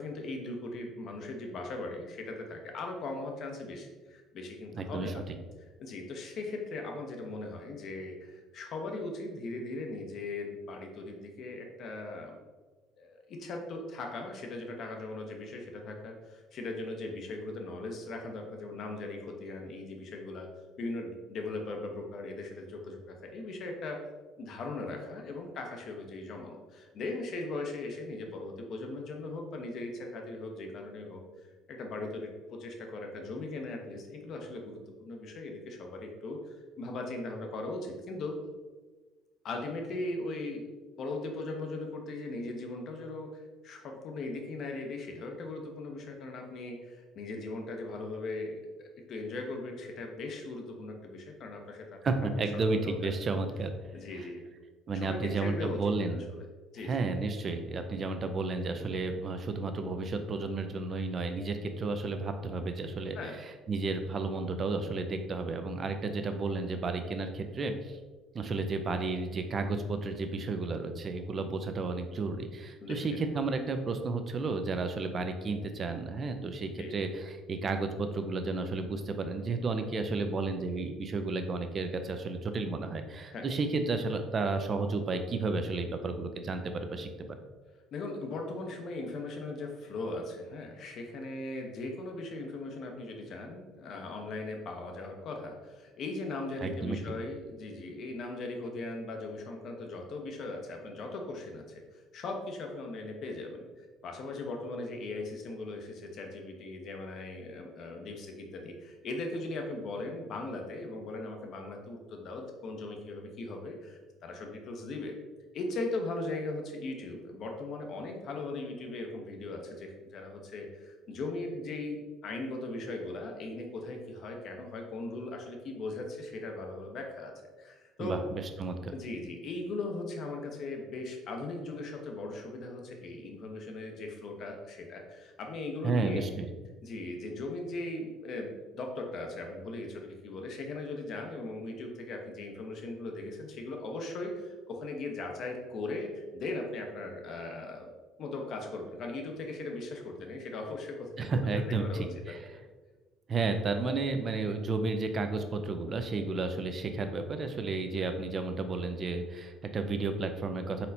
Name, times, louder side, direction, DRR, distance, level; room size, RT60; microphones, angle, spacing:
voice 1, 0.0-5.2 5.8-12.4 13.0-20.5 20.8-24.0 24.4-31.2 31.7-38.4 39.4-40.7 41.0-53.3 53.9-54.4 54.9-55.9 56.7-56.9 63.1-63.4 72.8-73.2 76.8-76.9 83.3-83.5 87.9-103.7 104.0-115.1 115.5-128.2 128.9-136.3 136.8-147.9 148.2-152.6 158.0-158.1, left 2 dB, 55° left, 3 dB, 0.8 m, -39 dB
voice 2, 4.7-5.1 52.0-53.7 54.2-54.3 54.9-56.2 56.8-68.0 68.3-87.3 96.6-97.0 128.0-128.9 135.8-136.5 151.2-152.4 153.3-160.9, right 3 dB, 40° right, 7 dB, 0.5 m, -32 dB
4.2 x 4.1 x 2.7 m, 1.3 s
hypercardioid pair, 60°, 0 cm